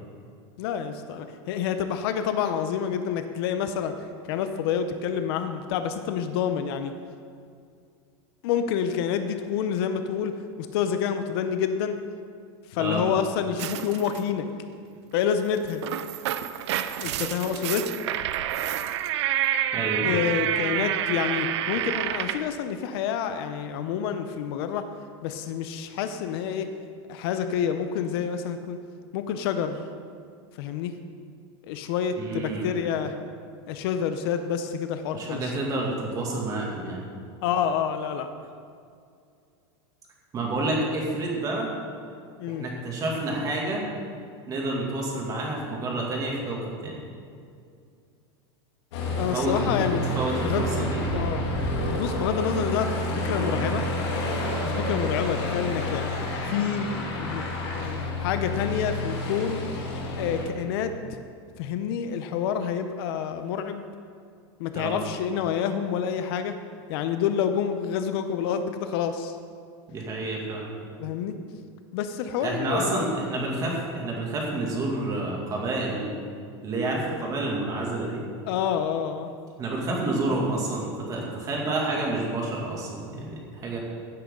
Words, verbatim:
نايس. طبعا هي هي هتبقى حاجه طبعا عظيمه جدا انك تلاقي مثلا كائنات فضائيه وتتكلم معاهم بتاع، بس انت مش ضامن يعني. ممكن الكائنات دي تكون زي ما تقول مستوى ذكائها متدني جدا، فاللي هو اه اصلا يشوفوك يقوموا واكلينك، فايه لازمتها؟ انت فاهم قصدي؟ ايوه آه، كائنات يعني ممكن انا شايف اصلا ان في حياه يعني عموما في المجره، بس مش حاسس ان هي ايه حياه ذكيه. ممكن زي مثلا يكون- ممكن شجر، فاهمني؟ شويه مم. بكتيريا، شويه فيروسات، بس كده الحوار مش حاجه خلص. تقدر تتواصل معاهم يعني. اه اه لا لا. ما بقول لك افرض بقى احنا امم اكتشفنا حاجه نقدر نتواصل معاها في مجره تانية في كوكب تاني، انا الصراحه تفوق يعني تفوق بغض الفرصه دي. اه بص، بغض النظر ده فكره مرعبه، فكره مرعبه تخيل انك في حاجه تانية في الكون، آه، كائنات، فهمني؟ الحوار هيبقى مرعب، ما اه تعرفش ايه نواياهم ولا اي حاجه. يعني دول لو جم غزوا كوكب الارض كده خلاص، دي حقيقه فعلا. فاهمني؟ بس ده الحوار احنا يعني اصلا احنا بنخاف احنا بنخاف نزور قبائل، اللي هي عارف القبائل المنعزله دي، اه اه احنا بنخاف نزورهم اصلا. فتخيل بقى حاجه مش بشر اصلا، يعني حاجه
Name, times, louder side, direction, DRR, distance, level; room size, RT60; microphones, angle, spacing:
voice 1, 0.6-3.9 4.3-6.9 8.4-12.0 12.7-14.5 15.1-15.8 17.0-17.9 20.0-24.9 25.2-26.7 27.1-28.8 29.1-29.8 30.6-30.9 31.6-33.1 33.7-35.5 37.4-38.3 42.4-42.6 49.2-51.4 51.9-52.9 53.2-53.8 54.6-56.1 56.5-59.6 60.2-61.0 61.6-63.8 64.6-66.5 66.9-69.4 71.0-71.3 71.9-73.1 78.5-79.3, left 8 dB, 60° left, 8 dB, 0.8 m, -28 dB
sound 1, 13.6-14.2 15.6-22.5, right 11 dB, 75° right, 0.6 m, -28 dB
voice 2, 19.7-20.2 32.2-32.7 35.1-37.0 40.3-41.7 42.5-43.9 44.5-47.0 49.3-49.9 50.1-51.0 53.1-53.6 64.7-65.0 69.9-70.7 72.4-76.1 76.6-78.2 79.6-83.8, right 2 dB, 25° right, -2 dB, 2.5 m, -29 dB
Aircraft, 48.9-60.4, left 1 dB, 75° left, 3.1 m, -29 dB
16.5 x 8.7 x 3.9 m, 2.3 s
supercardioid pair, 155°, 14 cm